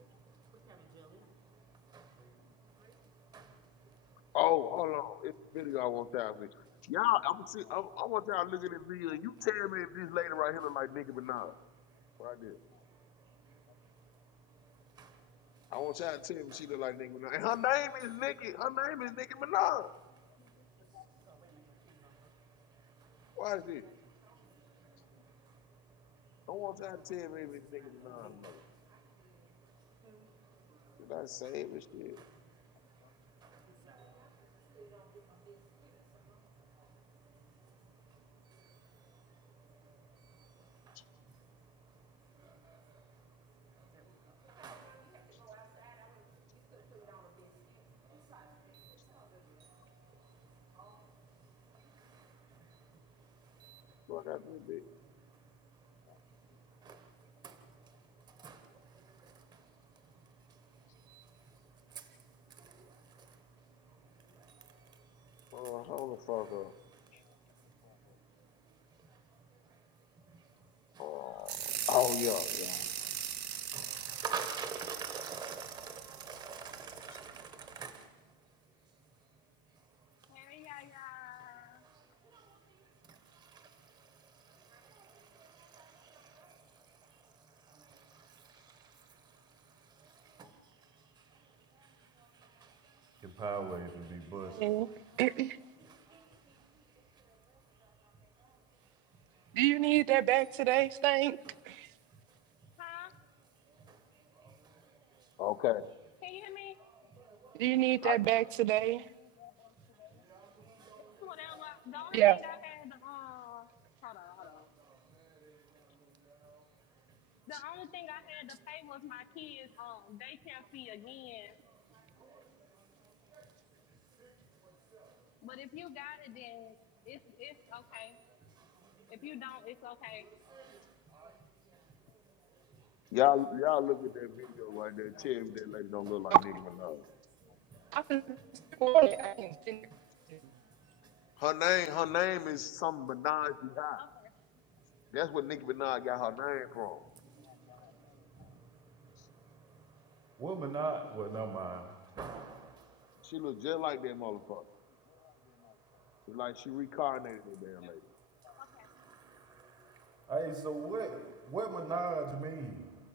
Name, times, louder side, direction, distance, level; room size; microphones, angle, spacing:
voice 1, 0.7-1.0 1.9-2.0 3.3-3.4 15.0-15.1 16.5-16.6 28.4-28.5 34.8-34.9 44.6-45.0 45.4-46.1 47.1-47.2 48.3-48.4 50.8-50.9 56.8-56.9 57.4-57.5 58.4-58.6 73.7-77.9 85.8-85.9 93.2-94.5 96.1-96.2 108.3-108.5 110.9-111.0 130.5-130.8 131.2-131.3 136.1-136.2 139.1-139.3 150.4-151.9 152.2-152.7 160.3-162.8, right 4 dB, 15° right, 1.2 m, -40 dB
voice 2, 4.3-6.5 6.9-11.5 12.2-12.6 15.7-19.9 23.4-23.9 26.5-28.6 31.0-32.2 54.1-54.8 65.5-66.7 71.0-71.6 71.9-72.8 105.4-105.8 108.0-108.2 133.1-136.3 136.8-137.0 141.4-144.0 145.1-147.0 153.2-154.6 156.3-158.0, left 15 dB, 65° left, 1.0 m, -34 dB
voice 3, 9.1-9.5 12.5-12.8 13.7-13.8 19.0-19.1 20.3-20.5 20.9-21.1 24.9-25.0 28.0-28.9 33.0-33.1 40.9-41.0 45.3-45.4 56.1-56.2 56.5-56.6 67.1-68.2 73.6-74.2 80.3-81.8 93.9-94.2 94.9-95.2 100.8-100.9 101.2-101.3 101.6-101.8 102.8-103.1 106.2-107.1 108.9-110.2 110.8-110.9 111.2-113.7 114.0-114.7 117.5-121.6 125.4-126.8 127.0-128.2 129.1-130.3 134.6-135.3 137.3-137.6 143.1-143.2 143.7-144.3 146.7-146.8 147.2-148.6 149.2-149.3 151.2-151.4 151.8-151.9 154.9-156.0 157.8-158.0 158.4-158.9, left 14 dB, 25° left, 0.7 m, -50 dB
sound 1, 71.5-77.2, right 10 dB, 85° right, 2.2 m, -39 dB
voice 4, 94.5-94.9 95.2-95.6 99.5-101.4 101.7-101.9 107.5-109.0 112.1-112.4 136.3-136.4 137.9-138.4 138.8-139.9 140.3-140.4, right 16 dB, 60° right, 0.7 m, -28 dB
28.0 x 15.5 x 8.6 m
supercardioid pair, 175°, 31 cm